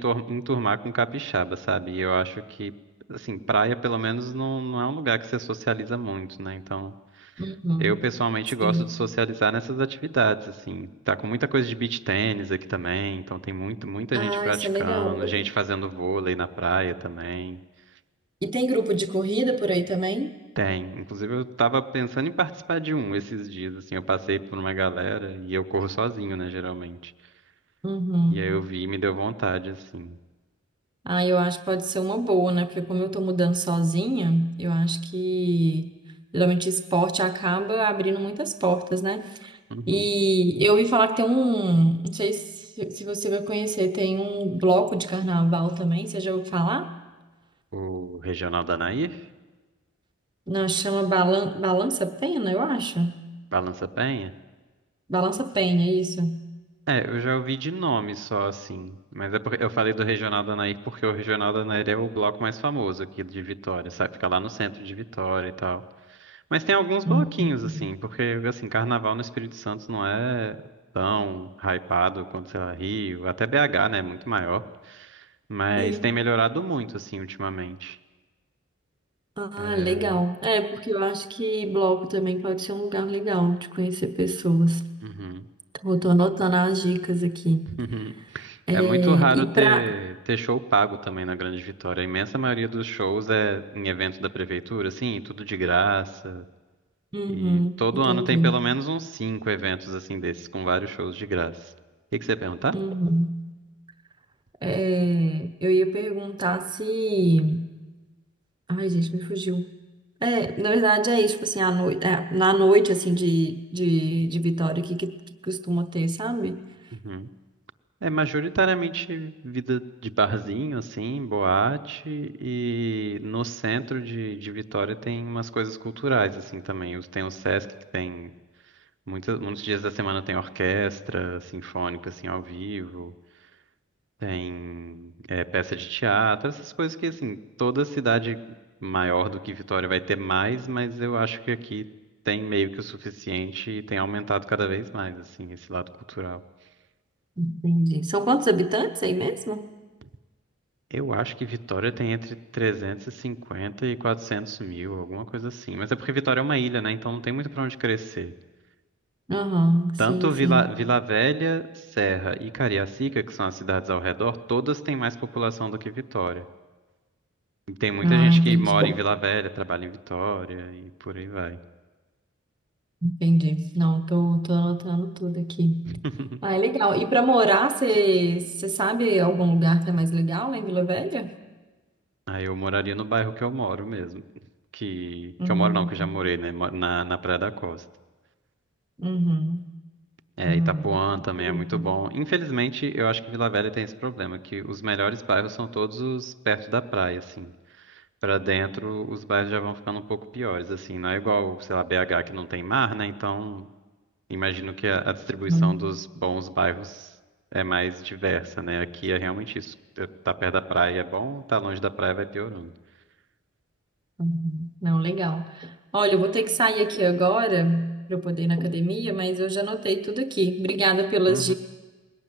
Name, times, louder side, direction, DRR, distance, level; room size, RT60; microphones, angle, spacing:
voice 1, 0.0-2.7 3.1-6.9 7.2-7.3 7.8-17.6 20.6-27.1 28.3-30.2 39.7-40.0 47.7-49.2 53.5-54.3 56.9-65.8 66.2-70.6 70.9-75.2 75.5-78.0 79.6-80.2 85.0-85.5 87.8-96.4 97.3-101.5 102.1-102.7 117.0-117.3 118.0-127.7 127.9-128.3 129.1-133.1 134.2-138.4 138.8-141.8 142.3-146.4 150.9-158.3 160.0-166.4 167.7-171.6 175.9-176.4 182.3-184.2 184.7-187.8 190.4-197.5 198.2-203.7 204.3-207.1 207.5-212.7 221.3-221.5, right 4 dB, 60° right, 12 dB, 0.7 m, -27 dB
voice 2, 7.4-8.0 8.6-8.9 14.1-15.4 18.4-20.3 27.8-28.5 31.0-35.9 36.3-39.5 39.9-42.4 42.8-46.9 50.5-53.2 55.1-56.5 67.1-67.9 75.8-76.1 79.4-84.9 85.8-87.7 88.7-89.8 97.1-98.6 102.7-103.4 104.6-107.7 108.7-109.7 110.2-115.1 115.4-116.6 147.4-149.7 159.3-160.7 168.0-168.9 173.0-175.9 176.4-181.3 185.4-186.1 189.0-189.7 190.4-191.0 191.5-191.9 205.5-205.8 214.2-221.5, right 2 dB, 20° right, 11 dB, 0.9 m, -23 dB
21.0 x 18.0 x 9.3 m, 1.2 s
head